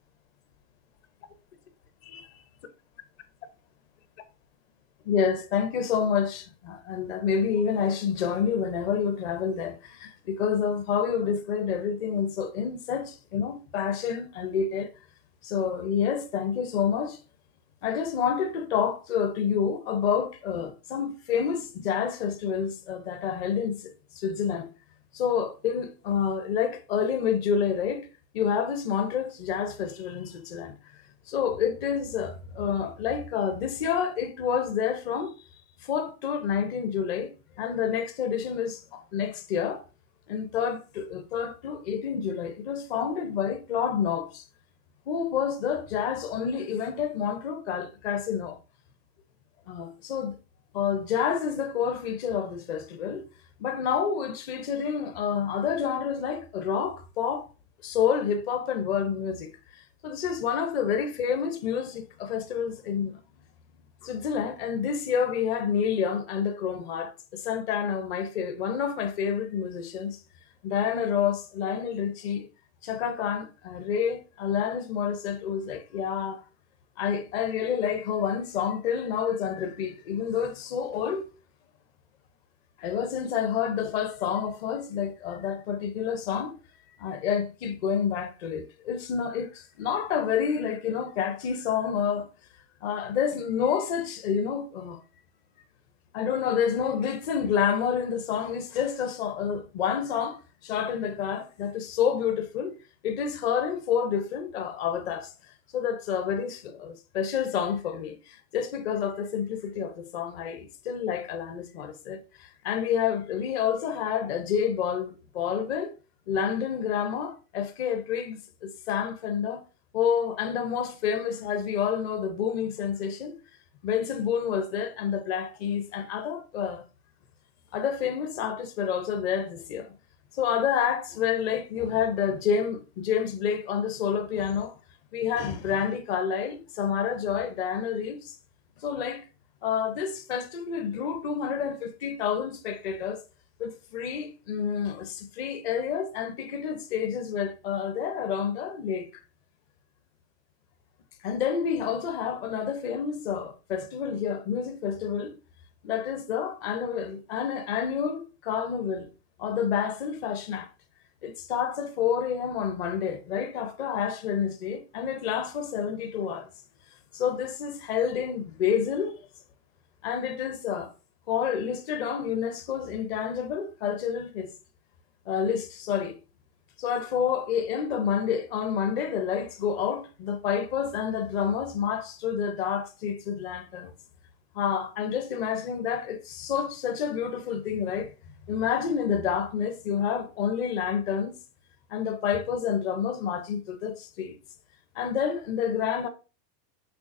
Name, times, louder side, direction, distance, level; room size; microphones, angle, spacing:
voice 1, 5.0-14.9 15.4-17.2 17.8-24.7 25.1-28.1 28.3-30.7 31.3-35.3 35.8-37.3 37.6-39.8 40.3-44.4 45.1-48.6 49.7-50.4 50.7-53.2 53.6-57.5 57.8-63.2 64.0-70.2 70.6-72.5 72.8-76.4 77.0-81.2 82.8-86.6 86.9-92.3 92.8-95.0 96.1-102.8 103.0-105.3 105.7-115.9 116.3-119.6 119.9-123.4 123.8-126.8 127.7-130.0 130.3-134.7 135.1-138.4 138.8-139.2 139.6-143.2 143.6-149.1 151.2-155.3 155.8-159.1 159.4-160.7 161.2-166.5 167.1-169.2 170.0-170.9 171.3-174.5 175.3-176.2 176.8-183.9 184.5-188.1 188.5-191.4 191.9-194.3 194.9-196.1, left 7 dB, 40° left, 0.8 m, -29 dB
6.9 x 5.5 x 2.5 m
supercardioid pair, 155°, 50 cm